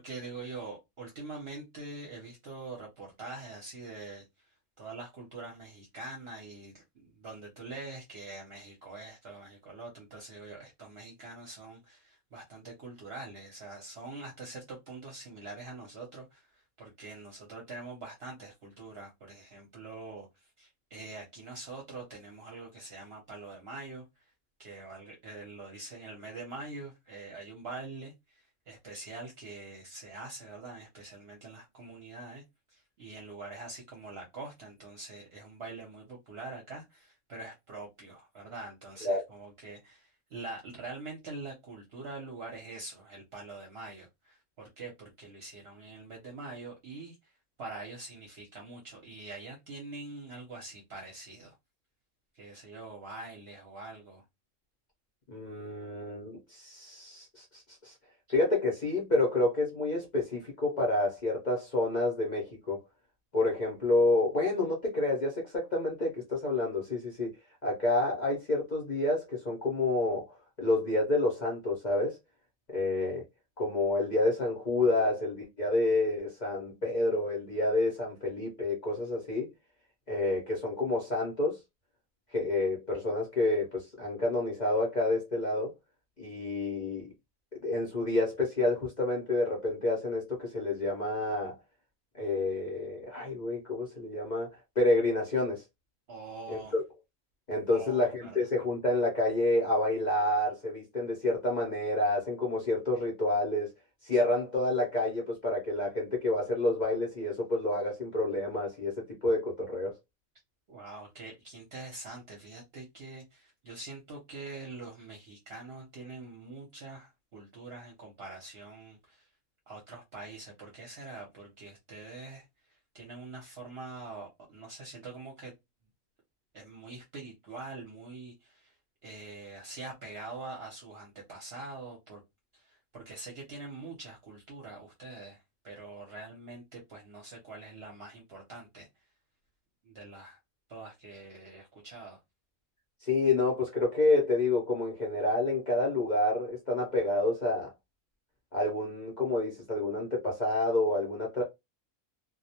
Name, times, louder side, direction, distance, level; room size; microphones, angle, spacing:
voice 1, 0.0-4.2 4.8-24.0 24.6-32.4 32.7-47.2 47.6-51.5 52.3-54.2 96.1-96.7 97.7-98.5 110.7-119.3 119.7-122.4 122.9-125.5 126.5-128.7 129.0-132.2 132.5-138.9 139.8-140.4 140.7-142.2, right 3 dB, 55° right, 0.8 m, -44 dB
voice 2, 55.3-57.4 57.8-57.9 58.3-62.8 63.3-67.3 67.6-72.2 72.7-73.2 73.6-79.5 80.1-81.6 82.3-85.7 86.2-87.1 87.6-91.5 92.2-94.5 94.8-95.6 96.5-96.8 97.5-103.7 104.0-109.9 143.0-147.7 148.5-151.4, left 2 dB, 45° left, 0.6 m, -29 dB
2.3 x 2.1 x 2.7 m
omnidirectional pair, 1.4 m